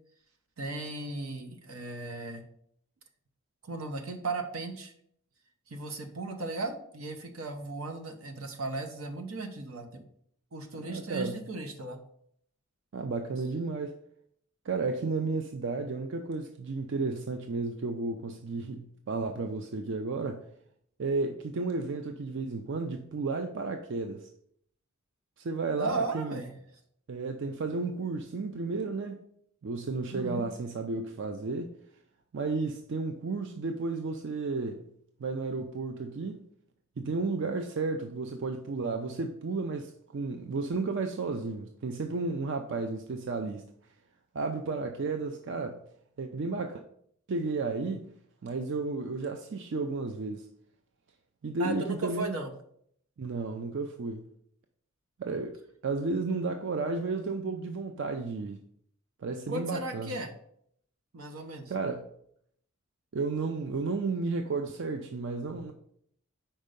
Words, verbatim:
Tem. É, como é o nome daquele? Parapente. Que você pula, tá ligado? E aí fica voando da- entre as falésias. É muito divertido lá. Tipo, os Ah, turistas enchem de cara. turista lá. Ah, bacana demais. Cara, aqui na minha cidade, a única coisa que de interessante mesmo que eu vou conseguir falar para você aqui agora é que tem um evento aqui de vez em quando de pular de paraquedas. Você vai Da lá, hora, tem, velho. é, tem que fazer um cursinho primeiro, né? Você não chega lá sem Uhum. saber o que fazer, mas tem um curso, depois você vai no aeroporto aqui e tem um lugar certo que você pode pular. Você pula, mas com, você nunca vai sozinho. Tem sempre um, um rapaz, um especialista. Abre o paraquedas, cara, é bem bacana. Cheguei aí, mas eu, eu já assisti algumas vezes. E Ah, tem tu aqui nunca foi, também. não? Não, nunca fui. Cara, às vezes não dá coragem, mas eu tenho um pouco de vontade de ir. Parece ser bem Quanto será que bacana. é? Mais ou menos. Cara, eu não, eu não me recordo certinho, mas não.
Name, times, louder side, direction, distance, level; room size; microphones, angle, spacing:
voice 1, 0.6-2.4 3.6-4.9 5.7-10.0 10.5-12.0 25.8-26.5 30.1-30.5 51.6-52.5 59.5-60.3 61.1-61.7, right 3 dB, 85° right, 0.9 m, -36 dB
voice 2, 10.8-11.4 12.9-14.0 14.6-20.5 21.0-24.3 25.4-26.4 27.1-29.2 29.6-31.7 32.3-34.9 35.2-36.4 37.0-43.7 44.3-45.8 46.2-46.8 47.3-48.1 48.4-50.5 51.4-52.4 53.2-54.2 55.2-58.6 59.2-60.2 61.7-62.1 63.1-65.7, right 3 dB, 60° right, 0.5 m, -33 dB
5.3 x 4.5 x 5.1 m
head